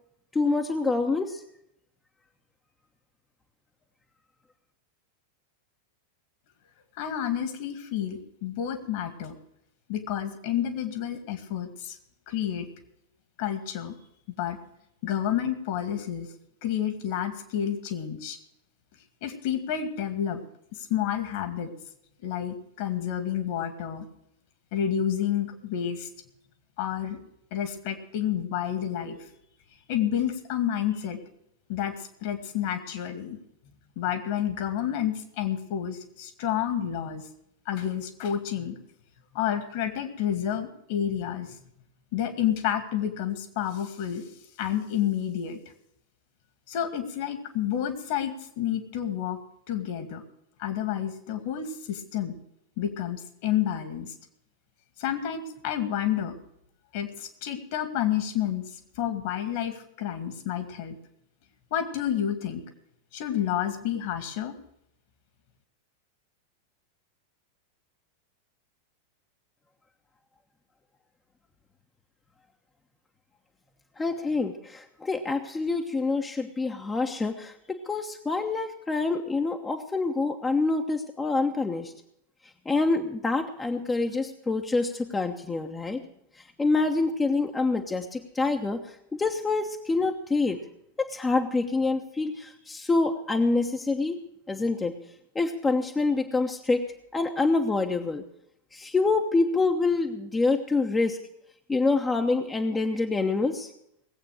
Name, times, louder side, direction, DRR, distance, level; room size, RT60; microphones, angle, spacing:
voice 1, 0.3-1.4 74.0-77.5 77.9-81.9 82.6-86.0 86.6-88.9 89.2-90.6 91.0-94.2 94.5-94.9 95.3-96.8 97.1-98.2 98.7-101.2 101.7-103.7, left 3 dB, 15° left, 3 dB, 1.2 m, -26 dB
voice 2, 7.0-9.4 9.9-12.0 12.3-12.7 13.4-14.0 14.4-14.6 15.0-16.3 16.6-18.4 19.2-20.4 20.7-21.7 22.2-24.1 24.7-26.1 26.8-27.2 27.5-29.2 29.9-31.2 31.7-33.4 34.0-37.3 37.7-38.8 39.3-41.5 42.1-44.2 44.6-45.6 46.7-49.4 49.7-50.2 50.6-52.4 52.8-54.1 55.0-56.4 56.9-58.7 59.0-60.9 61.7-62.6 63.1-64.6, left 10 dB, 50° left, 8 dB, 2.2 m, -29 dB
19.0 x 8.3 x 6.4 m, 0.76 s
figure-of-eight pair, 90°, 0 cm